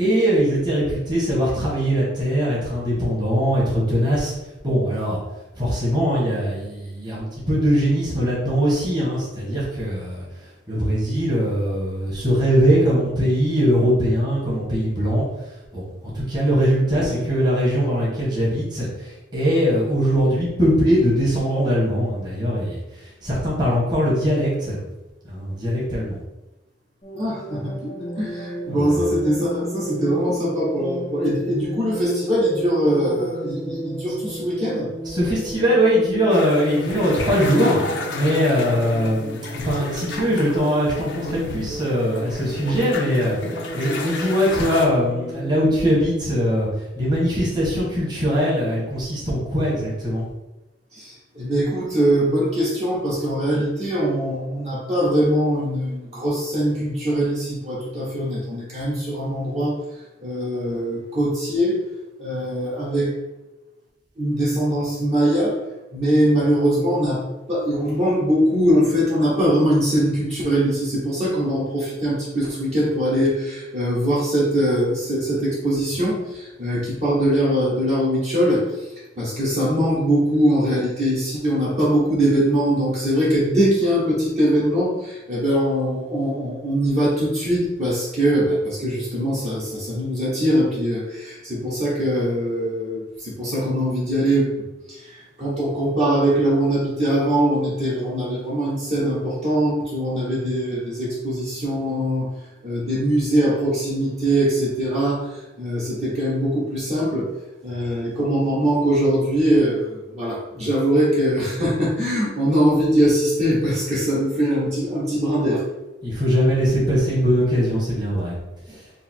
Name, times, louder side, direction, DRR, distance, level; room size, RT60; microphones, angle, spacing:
voice 1, 0.0-4.3 4.6-5.2 5.5-10.2 10.7-15.2 15.7-15.9 16.1-24.8 25.3-26.2 28.6-29.0 35.0-37.8 38.1-43.4 43.7-46.7 47.0-50.2 116.0-118.4 118.7-118.8, equal, 25° right, -6 dB, 1.5 m, -21 dB
voice 2, 16.9-17.2 27.1-34.9 50.9-59.8 60.2-61.8 62.2-63.2 64.2-65.6 65.9-78.9 79.2-94.5 94.9-102.3 102.6-107.3 107.6-115.6, equal, 40° right, -8 dB, 1.4 m, -22 dB
sound 1, 27.0-46.2, equal, 30° left, 0.6 m, -33 dB
sound 2, 36.3-44.9, left 3 dB, 80° left, 0.7 m, -33 dB
5.1 x 2.1 x 4.5 m, 1.0 s
head